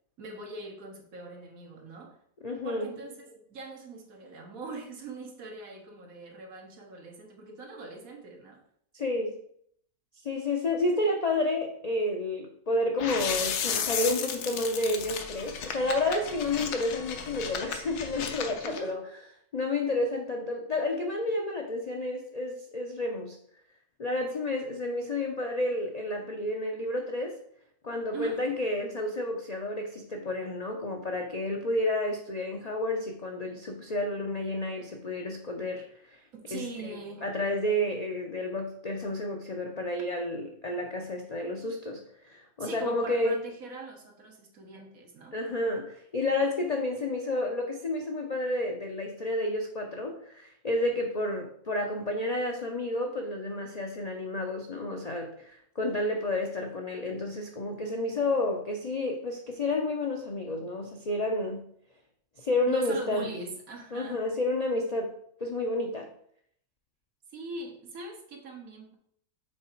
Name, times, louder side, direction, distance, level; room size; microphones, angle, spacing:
voice 1, 0.2-2.2 2.6-8.6 18.6-19.0 28.1-28.4 36.3-37.2 42.6-45.4 62.7-64.3 67.3-68.9, right 3 dB, 65° right, 1.6 m, -41 dB
voice 2, 2.4-2.9 8.9-9.4 10.2-19.0 19.5-23.4 24.0-27.4 27.8-35.8 36.5-37.0 37.2-43.4 45.3-61.6 62.4-63.3 63.9-65.1 65.4-66.1, left 2 dB, 65° left, 0.4 m, -30 dB
sound 1, 13.0-18.8, left 7 dB, 85° left, 1.3 m, -34 dB
6.5 x 3.8 x 4.4 m
omnidirectional pair, 1.6 m